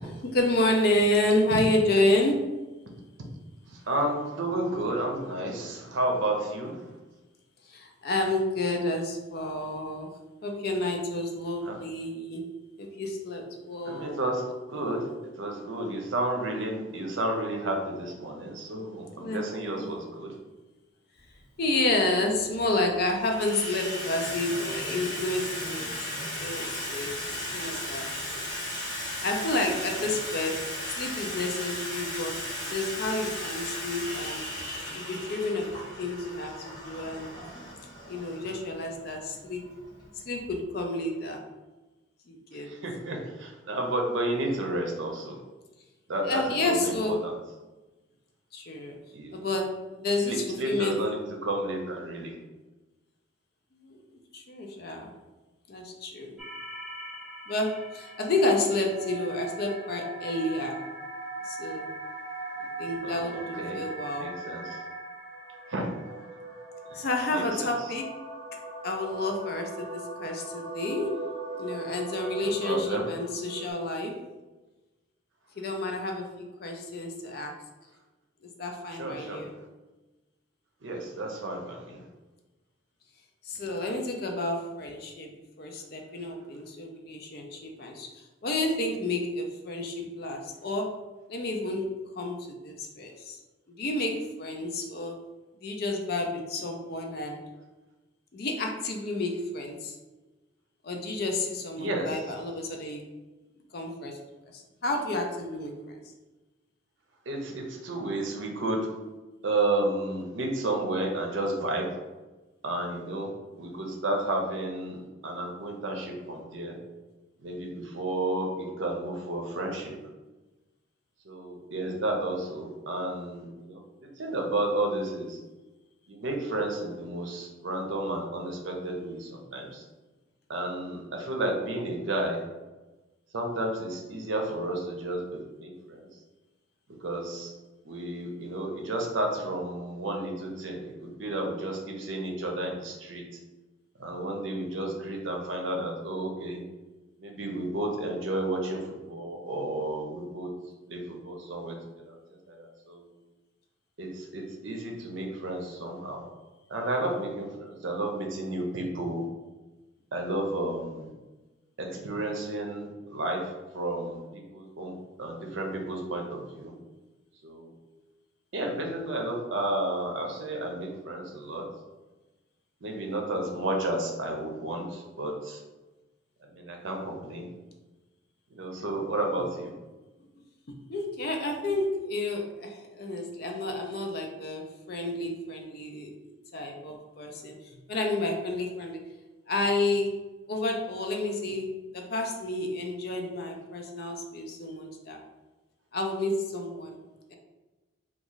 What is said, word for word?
Good morning. How you doing? I'm doing good. I'm nice. How about you? I'm good as well. Hope your night was Um, lovely. Hope you slept um, it well. was good. It was good. You sound really, you sound really happy this morning. So I'm guessing yours was good. Yes, more like I haven't slept as if we're in good mood. So it's good. It's not bad. I feel like at this point, sleep is necessary, but there's how you can sleep and you'll be dreaming of the things you have to do, and you know, you just realize that sleep sleep could come later. You get. Nah, but but you need to rest also. That Yeah, that is also yes, so important. true. Yeah. But there's Sleep this sleep does not fulfillment. need to come later, really. True, yeah, that's true. But I think I slept, you know, I slept quite earlier. So I think that Oh, would do okay, feel makes well. sense. So I have a Makes sense. topic I would love for us to discuss today. You know, as a No relationship problem. and social life. If you don't mind, I have a few questions to ask. Is that fine Sure, by sure. you? Yes, that's fine by me. So let me talk about friendship before stepping up into relationship. And s- what do you think make a friendship last? Or let me even come to this first. Do you make friends, or do you just vibe with someone, and do you actively make friends, or do you just see someone vibe and Yes, all of a sudden you become friends with the person? How do you actively make friends? it's it's two ways. We could um meet somewhere and just vibe, and you know we could start having an acquaintanceship from there, maybe before it can move for a friendship. So there's that also. And you know the thing about all this is you make friends in the most random and unexpected ways sometimes. And I feel like being a guy, sometimes it's easier for us to just be, make friends because we, you know, it just starts from one little thing. It could be that we just keep seeing each other in the street, and one day we just greet and find out that, oh, okay, maybe we both enjoy watching football, or we both play football somewhere together and things like that. So it's it's easy to make friends somehow. And I love making friends. I love meeting new people. I love um experiencing life from people's own uh, different people's point of view. So yeah, basically, I love. Uh, I'll say I make friends a lot. Maybe not as much as I would want, but I mean, I can't complain. You know. So, what about you? Okay, I think you know. Honestly, I'm not. I'm not like a friendly, friendly type of person. What I mean by friendly, friendly, I overall, let me see. The past me enjoyed my personal space so much that I'll meet someone.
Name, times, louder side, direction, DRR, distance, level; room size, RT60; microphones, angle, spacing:
voice 1, 0.2-2.4 7.7-10.1 10.4-12.4 12.8-14.2 14.7-15.1 19.2-19.4 19.7-19.9 21.6-28.0 28.3-28.4 28.9-30.6 30.9-32.4 32.7-34.5 34.9-35.7 36.0-37.3 38.1-39.6 40.3-41.4 42.3-42.7 44.4-44.6 46.2-47.2 48.5-49.0 49.3-49.7 50.0-51.0 53.8-54.0 54.3-55.1 55.7-56.4 57.5-60.8 61.4-61.9 62.8-64.3 66.9-68.1 68.8-71.2 71.5-74.2 75.6-77.6 78.6-79.5 83.4-85.3 85.6-88.1 88.4-90.9 91.3-91.9 92.2-93.4 93.7-95.2 95.6-97.4 98.3-99.9 100.8-103.0 103.7-104.2 104.5-106.0 180.7-186.1 186.5-187.5 187.9-189.0 189.5-190.1 190.5-195.2 195.9-197.0, left 2 dB, 50° left, 3 dB, 0.5 m, -30 dB
voice 2, 3.7-6.8 11.6-11.8 13.8-14.4 14.7-15.0 15.4-20.3 30.0-30.1 42.5-45.4 46.1-47.3 49.1-49.5 50.3-51.2 51.4-52.3 63.0-63.8 64.2-64.8 65.7-65.9 66.9-67.0 67.3-67.4 72.4-73.0 79.0-79.4 80.8-82.0 101.8-102.2 107.3-108.9 109.4-111.9 112.6-113.3 113.6-116.7 117.4-119.9 121.2-123.8 124.2-125.4 126.1-129.8 130.5-132.4 133.3-136.1 137.0-137.5 137.8-143.2 144.0-146.6 147.2-150.5 150.9-151.8 152.1-152.2 152.5-153.1 154.0-156.2 156.7-159.2 160.1-161.1 161.8-164.2 164.5-164.9 165.2-166.7 167.4-167.7 168.5-171.6 172.8-175.6 176.5-177.5 178.5-179.7, right 1 dB, 75° right, 2 dB, 0.6 m, -32 dB
Water tap faucet / Sink (filling or washing), 21.3-21.4 22.3-22.7 23.0-40.6, left 1 dB, 20° left, 1.2 m, -36 dB
sound 1, 56.4-73.7, right 2 dB, ahead, 0.6 m, -40 dB
3.0 x 2.4 x 3.8 m, 1.1 s
head